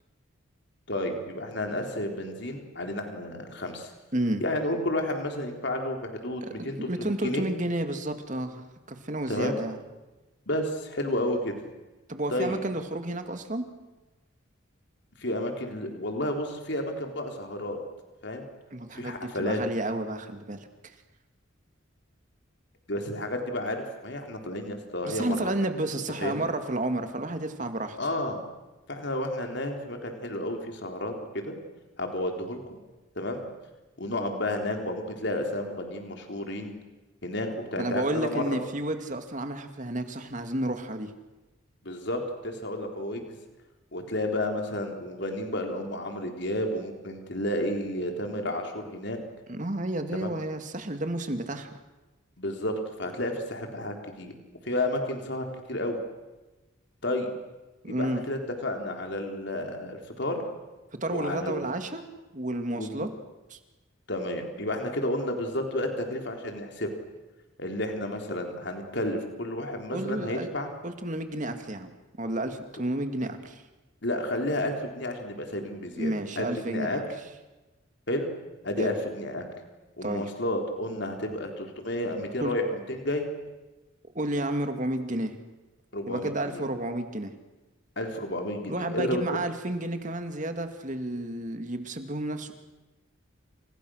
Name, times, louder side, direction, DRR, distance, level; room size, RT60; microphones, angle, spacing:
voice 1, 0.9-3.9 4.4-7.4 9.3-9.6 10.5-11.6 12.3-12.6 15.2-17.8 18.2-18.5 18.9-19.6 22.9-25.5 26.2-26.5 28.0-28.4 28.9-31.6 32.0-32.6 33.2-33.5 34.0-36.7 37.2-38.6 41.8-43.2 43.9-49.2 50.2-50.3 52.4-54.3 54.7-56.0 57.0-57.3 57.9-60.4 61.1-61.6 62.7-63.1 64.1-66.9 67.6-70.7 74.0-77.0 78.1-78.3 78.6-79.5 80.0-83.3 85.9-86.7 88.0-89.2, left 1 dB, 55° left, 3 dB, 3.9 m, -31 dB
voice 2, 6.4-9.8 12.1-13.6 18.7-20.7 25.0-28.0 37.8-41.1 49.5-51.7 57.8-58.2 61.0-62.0 62.3-63.1 63.5-63.6 69.9-70.5 70.8-71.9 72.2-73.6 76.0-77.0 78.8-78.9 80.0-80.2 82.4-82.5 84.1-85.3 86.1-87.3 88.7-92.5, right 1 dB, 40° right, 7 dB, 2.2 m, -31 dB
29.5 x 29.5 x 6.5 m, 1.1 s
head